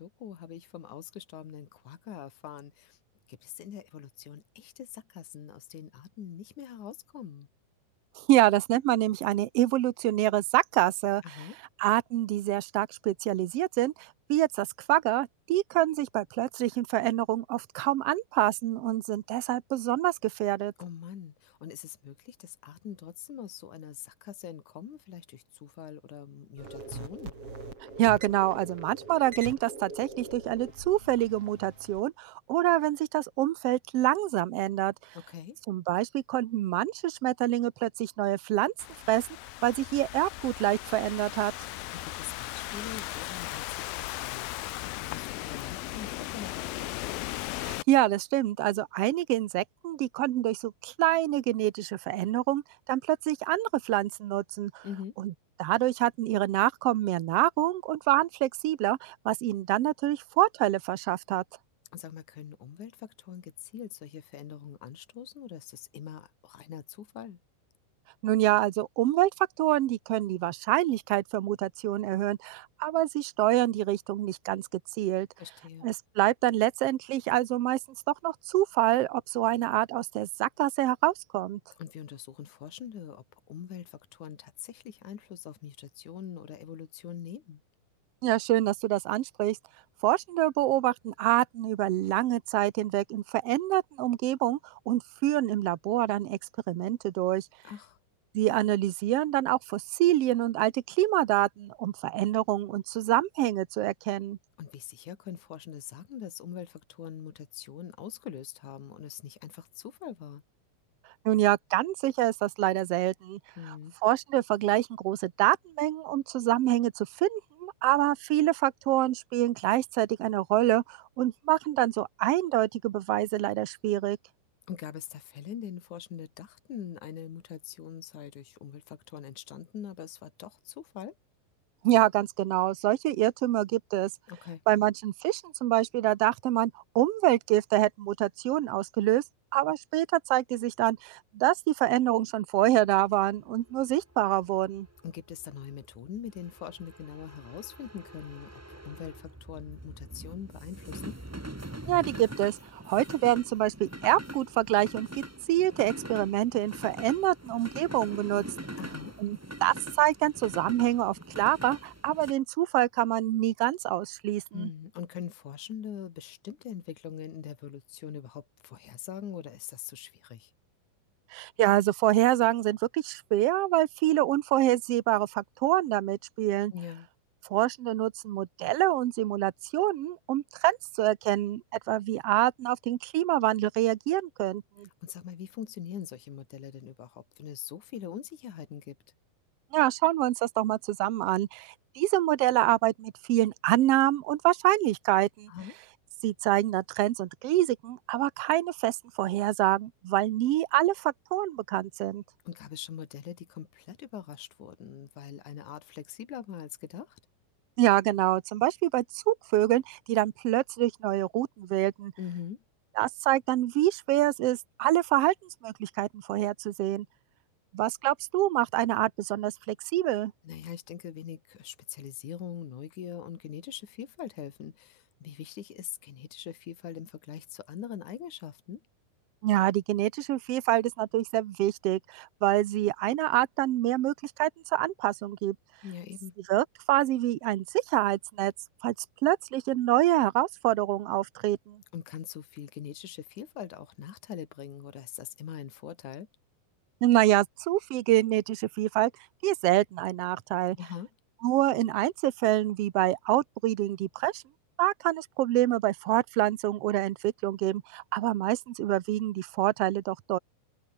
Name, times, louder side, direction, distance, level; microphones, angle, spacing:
voice 1, 0.0-3.0 3.3-7.5 11.2-11.6 20.8-27.3 35.1-35.6 41.9-46.9 54.8-55.1 61.9-67.4 75.4-75.9 81.8-87.6 97.6-98.0 104.6-110.4 113.6-113.9 124.7-131.1 134.3-134.6 145.0-151.2 158.8-159.1 164.5-170.5 176.7-177.1 185.0-189.0 195.5-195.7 202.4-207.2 212.2-212.6 220.4-228.8 235.8-236.3 241.9-246.3 250.8-251.1, left 10 dB, 65° left, 3.3 m, -42 dB
voice 2, 8.3-11.2 11.8-20.7 28.0-34.9 35.7-38.7 39.1-39.2 39.6-41.5 47.6-52.6 52.9-54.9 55.2-55.3 55.6-61.4 68.2-69.3 69.6-75.3 75.8-77.8 78.2-81.6 88.2-89.6 90.0-94.6 94.9-96.4 96.7-97.5 98.3-104.4 111.2-113.4 114.0-124.2 131.8-134.1 134.7-139.2 139.5-144.9 151.9-155.2 155.5-158.4 159.2-164.7 171.3-176.7 177.5-184.9 189.7-195.5 196.2-202.2 207.8-212.1 213.0-215.3 215.6-217.1 217.7-220.3 229.4-235.6 236.5-238.5 238.8-238.9 239.2-241.8 247.0-249.1 249.4-250.8 251.4-254.4 254.8-260.4, right 16 dB, 80° right, 1.3 m, -26 dB
sound 1, 26.6-32.0, right 3 dB, 40° right, 7.6 m, -42 dB
Thunderstorm / Rain, 38.8-47.8, left 18 dB, 90° left, 2.6 m, -37 dB
sound 2, 142.8-162.3, right 1 dB, 5° right, 1.2 m, -43 dB
omnidirectional pair, 4.0 m